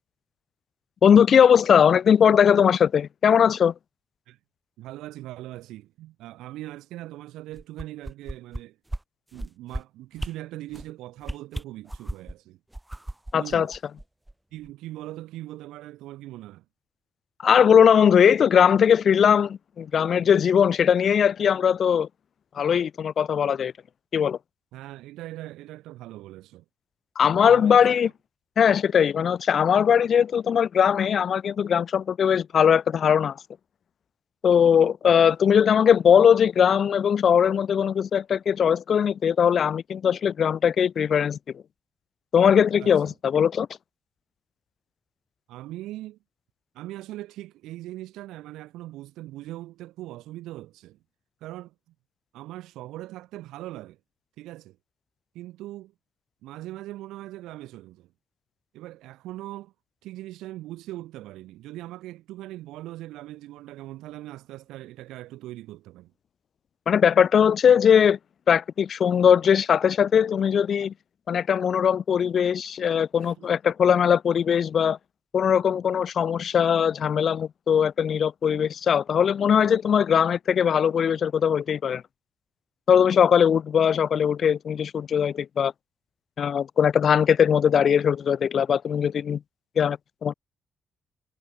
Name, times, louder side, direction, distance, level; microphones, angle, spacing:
voice 1, 1.0-3.7 13.3-13.8 17.4-22.1 22.5-23.7 24.1-24.4 27.1-28.1 28.6-33.4 34.4-41.6 42.3-43.7 66.9-68.2 68.5-70.9 71.3-75.0 75.3-82.0 82.9-85.7 86.4-89.4 89.7-90.3, left 8 dB, 60° left, 1.5 m, -20 dB
voice 2, 4.8-8.8 9.3-12.6 13.3-13.7 14.5-16.6 24.7-26.6 27.4-28.0 35.0-35.2 42.8-43.1 45.5-46.2 46.7-51.0 51.4-51.7 52.3-54.0 54.4-54.8 55.3-55.9 56.4-58.1 58.7-59.7 60.0-66.1 73.2-73.5, right 16 dB, 90° right, 2.8 m, -40 dB
sound 1, 7.5-8.6 8.9-9.0 9.3-9.8 10.2-10.3 10.7-10.9 11.2-12.3 12.7-14.3 14.7-14.8, right 1 dB, 10° right, 5.5 m, -34 dB
supercardioid pair, 65°, 0 cm